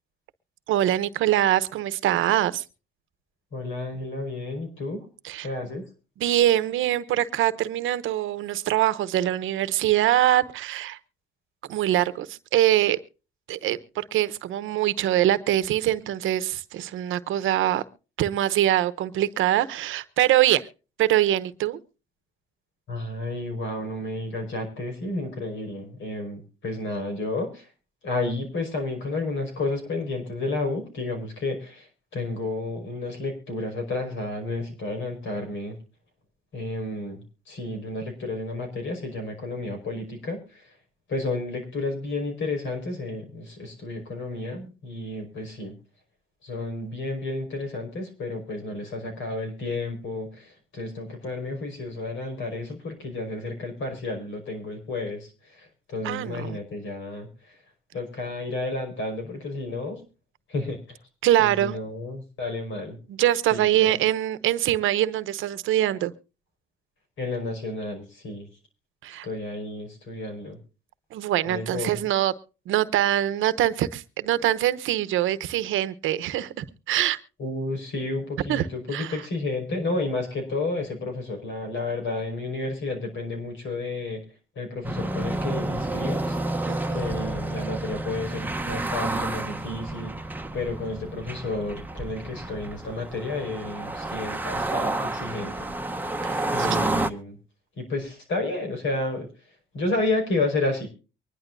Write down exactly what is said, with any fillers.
Hola Nicolás, ¿cómo estás? Hola Ángela, bien. ¿Y tú? ¿Qué haces? Bien, bien, por acá terminando unos trabajos de la universidad, muy largos, eh, eh, porque es como mucho de la tesis, entonces es una cosa demasiado complicada, pero bien, pero bien, ¿y tú? Ay, wow, no me digas, ya tesis, increíble. Em, pues nada, yo ahí pues también con algunas cosas pendientes de la U, digamos que tengo unas lecturas atrasadas, necesito adelantarme. em, sí, de unas lecturas de una materia, se llama Economía Política. Pues son lecturas bien interesantes, eh, es- estudié economía y pues sí. Son bien, bien interesantes, pero pues no les ha sacado el tiempo. Entonces tengo que ponerme juicioso a adelantar eso porque ya se acerca el parcial, lo tengo el jueves. Entonces Ah, no, imagínate, ya toca ir adelantando porque si no, pues si claro, no, sale mal. ya estás Sí, ahí pero en, encima y en dónde estás estudiando. en la nacional, sí, estoy ahí estudiando. Bueno, Ahí entonces voy. no, no tan, no tan, sex- no tan sencillo, exigente. Uh, sí, un poquito, un poquito exigente, ¿no? Y más que todo, ese profesor, la, la verdad, en mi universidad depende mucho de el profesor con el que inscribas. Eh, la materia puede ser más fácil o más difícil, pero con este profesor con el que estoy en esta materia, eh, sí es bastante exigente. Y, y pues está bien, o sea, yo sabía que iba a ser así.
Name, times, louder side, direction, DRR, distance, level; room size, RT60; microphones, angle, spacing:
voice 1, 0.7-2.6 5.2-5.5 6.2-11.0 11.7-13.0 13.5-17.8 18.2-20.7 21.0-21.8 56.0-56.6 61.2-61.8 63.1-66.1 69.0-69.3 71.1-72.3 72.7-77.2 78.5-78.7 78.9-79.2 86.7-87.0 96.2-96.8, right 13 dB, 80° right, 15 dB, 0.9 m, -23 dB
voice 2, 3.5-5.1 5.4-5.8 22.9-27.7 28.0-35.8 36.5-40.7 41.1-45.8 46.4-57.5 57.9-60.0 60.5-61.0 61.4-63.0 63.5-64.0 67.2-68.5 69.2-70.6 71.5-72.0 77.4-84.3 84.6-86.4 86.9-90.2 90.5-95.7 96.5-97.4 97.8-99.3 99.7-100.9, left 2 dB, 70° left, 5 dB, 5.2 m, -31 dB
sound 1, 84.8-97.1, right 2 dB, 10° right, 0.9 m, -30 dB
24.0 x 11.0 x 2.6 m, 0.32 s
cardioid pair, 90°, 20 cm